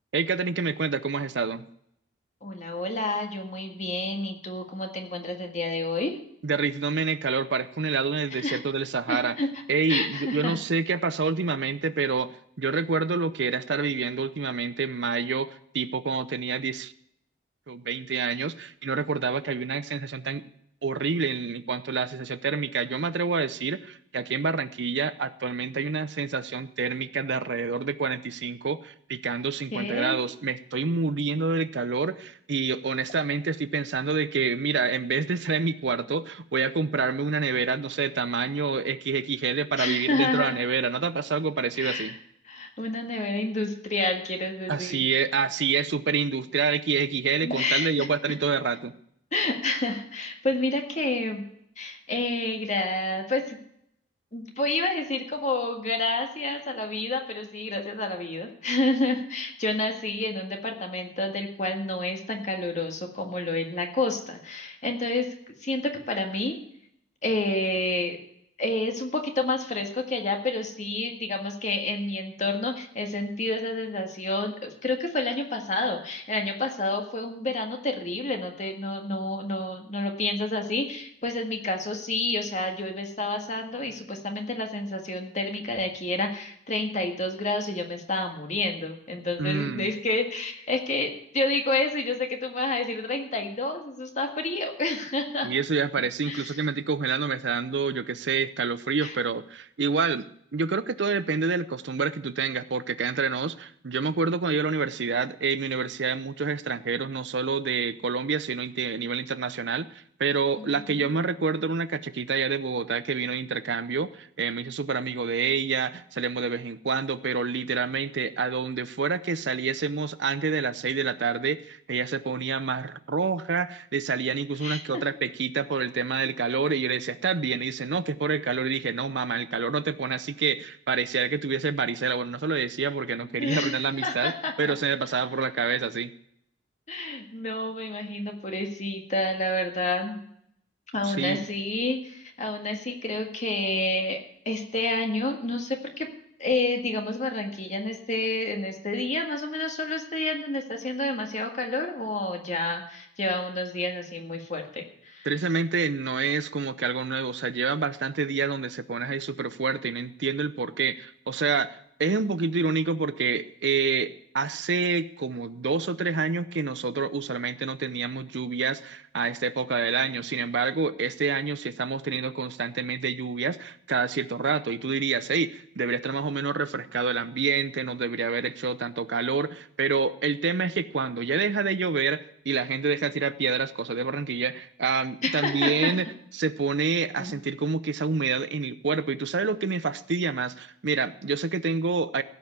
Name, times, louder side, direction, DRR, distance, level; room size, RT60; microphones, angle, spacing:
voice 1, 0.1-1.6 6.4-9.4 9.7-16.9 17.7-20.4 20.8-42.1 44.7-48.9 89.4-89.9 95.4-100.3 100.5-109.9 110.2-134.3 134.6-136.1 141.0-141.4 155.2-164.1 164.3-186.1 186.3-192.2, right 5 dB, 75° right, 15 dB, 0.7 m, -27 dB
voice 2, 2.4-6.2 8.4-8.6 9.1-9.5 9.9-10.6 29.7-30.2 39.8-40.6 41.8-42.2 42.5-45.1 47.4-48.1 49.3-51.5 51.8-53.6 54.3-65.3 65.6-66.6 67.2-68.2 68.6-95.5 96.3-96.5 99.0-99.2 110.6-111.1 124.6-125.0 133.4-134.7 136.9-140.2 140.9-146.1 146.4-155.3 185.2-185.9 187.2-187.3, left 2 dB, 40° left, 4 dB, 1.8 m, -29 dB
16.0 x 5.6 x 8.1 m, 0.69 s
head